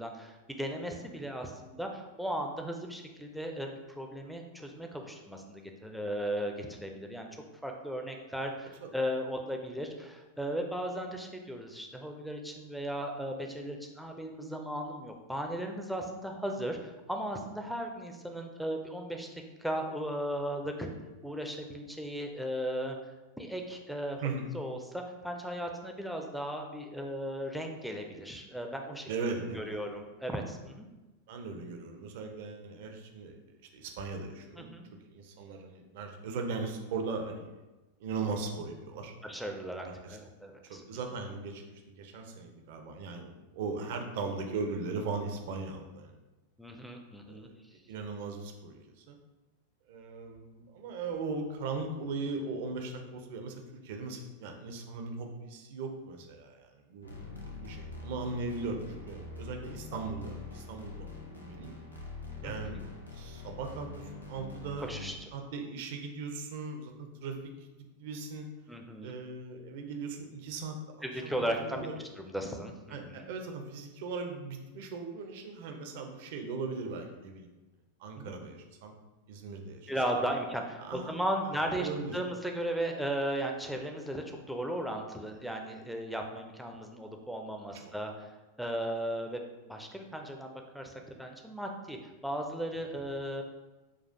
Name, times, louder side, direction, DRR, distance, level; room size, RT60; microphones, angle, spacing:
voice 1, 0.0-3.7 4.0-7.3 7.6-19.3 19.6-20.9 21.2-23.0 23.4-24.2 24.5-29.1 29.5-30.9 34.6-34.9 39.2-40.8 46.6-47.5 59.9-60.0 62.4-62.8 64.8-65.1 68.7-69.1 71.0-71.9 72.2-73.3 78.2-78.4 79.9-90.9 91.2-92.0 92.2-93.4, equal, ahead, 2 dB, 0.5 m, -36 dB
voice 2, 29.1-29.6 31.3-33.4 33.7-34.7 35.1-37.5 38.0-39.1 39.8-40.2 40.7-41.6 42.0-46.1 47.3-47.5 47.9-49.2 49.9-57.1 57.6-61.7 62.4-67.5 67.8-68.5 69.0-70.8 71.1-72.0 72.9-77.5 78.0-78.9 79.3-79.9 80.8-81.1 81.8-82.1 87.8-87.9, right 4 dB, 50° right, 4 dB, 0.6 m, -38 dB
sound 1, 57.0-65.1, left 3 dB, 85° left, 0.6 m, -44 dB
6.2 x 2.4 x 2.6 m, 1.1 s
figure-of-eight pair, 90°, 0 cm